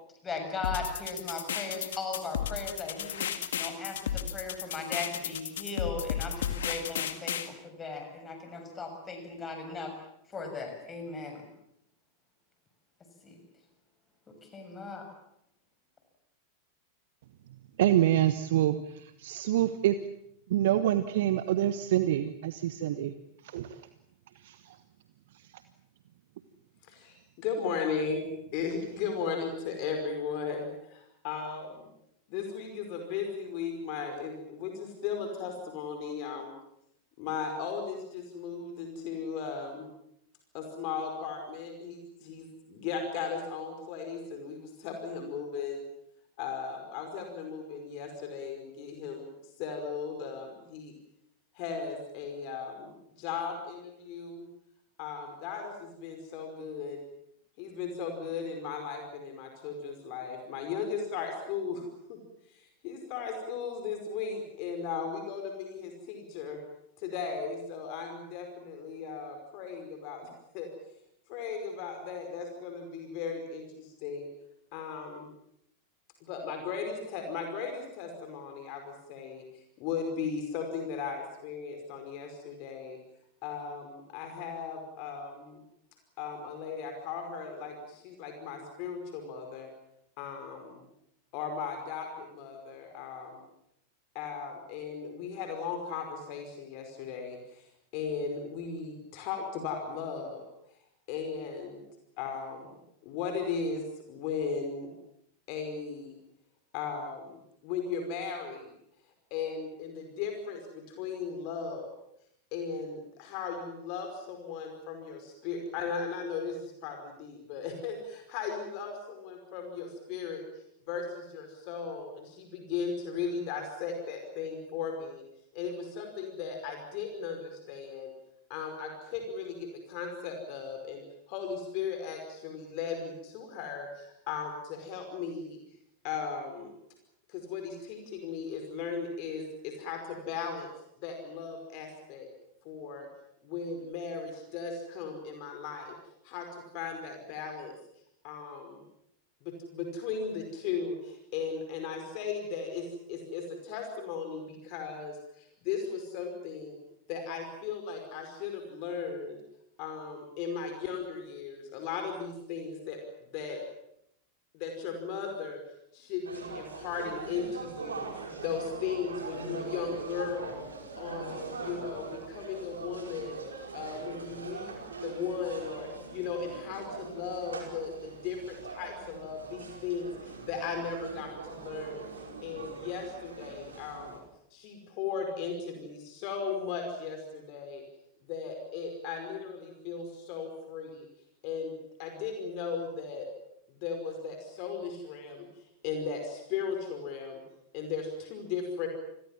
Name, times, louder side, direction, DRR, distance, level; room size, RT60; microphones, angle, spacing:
voice 1, 0.2-9.9 10.3-11.5 13.2-13.4 14.5-15.0, left 4 dB, 20° left, 4 dB, 6.9 m, -38 dB
sound 1, 0.6-7.5, left 9 dB, 60° left, 2.0 m, -33 dB
voice 2, 17.8-19.9 20.5-23.1 23.4-23.8 24.3-24.8 25.3-25.6, right 12 dB, 55° right, 12 dB, 1.2 m, -27 dB
voice 3, 26.8-28.2 28.5-31.9 32.3-36.5 37.2-39.9 40.5-45.8 46.4-50.9 51.5-54.5 55.0-57.0 57.6-62.2 62.5-66.6 67.0-70.3 70.5-70.7 71.3-74.3 74.7-75.3 76.2-79.4 79.8-83.0 83.4-85.6 86.2-89.7 90.2-90.9 91.3-93.4 94.2-97.7 97.9-100.4 101.1-101.8 102.2-102.8 103.0-104.9 105.5-106.1 106.7-108.7 109.3-111.9 112.5-120.4 120.9-125.2 125.5-128.1 128.5-131.0 131.3-135.6 136.0-136.7 137.3-140.7 141.0-142.3 142.6-143.1 143.4-146.0 146.2-147.7 148.2-148.8 149.4-156.8 157.1-159.4 159.8-163.0 163.3-163.6 164.5-165.6 165.9-170.6 171.0-173.4 173.7-174.7 175.0-182.0 182.4-184.2 184.5-187.8 188.3-191.1 191.4-193.3 193.8-197.4 197.7-198.9, left 6 dB, 45° left, 5 dB, 5.1 m, -37 dB
sound 2, 166.2-184.2, right 3 dB, 70° right, 5.3 m, -42 dB
29.0 x 21.5 x 7.5 m, 0.77 s
figure-of-eight pair, 90°, 0 cm